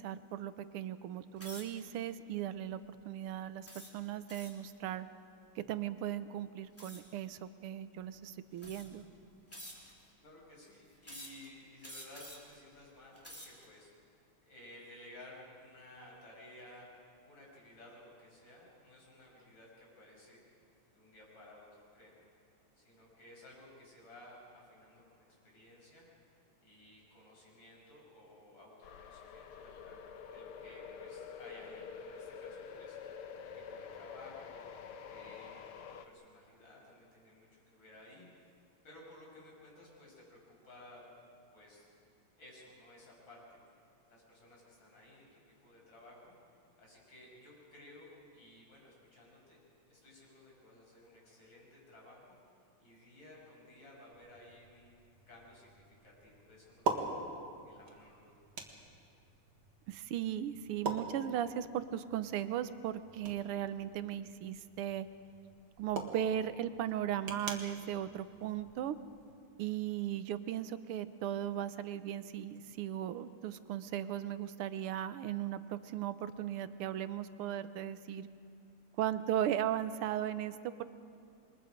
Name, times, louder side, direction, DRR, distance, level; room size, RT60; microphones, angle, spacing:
voice 1, 0.0-5.1 5.6-9.0 59.9-65.1 65.8-69.0 69.6-78.3 79.0-80.8, right 11 dB, 85° right, 12 dB, 1.7 m, -37 dB
sound 1, 1.4-1.8 2.5-2.7 3.7-4.7 6.8-7.2 8.0-8.1 8.6-9.0 9.5-10.1 11.0-11.5 11.8-12.5 13.0-13.7, equal, 5° left, 3.6 m, -50 dB
voice 2, 10.2-13.9 14.4-16.9 17.2-20.4 21.0-22.2 22.8-25.3 25.5-26.0 26.6-30.0 30.3-33.0 33.5-34.7 35.1-35.6 36.0-38.3 38.8-41.0 41.5-41.9 42.4-43.6 44.1-46.3 46.8-49.6 49.9-52.4 52.8-54.9 55.3-57.2 57.6-58.4, left 1 dB, 60° left, -3 dB, 7.3 m, -56 dB
sound 2, 28.8-36.1, left 6 dB, 80° left, 1.9 m, -48 dB
sound 3, 54.1-69.3, right 3 dB, 65° right, 2.7 m, -45 dB
27.5 x 22.5 x 5.2 m, 2.3 s
omnidirectional pair, 2.4 m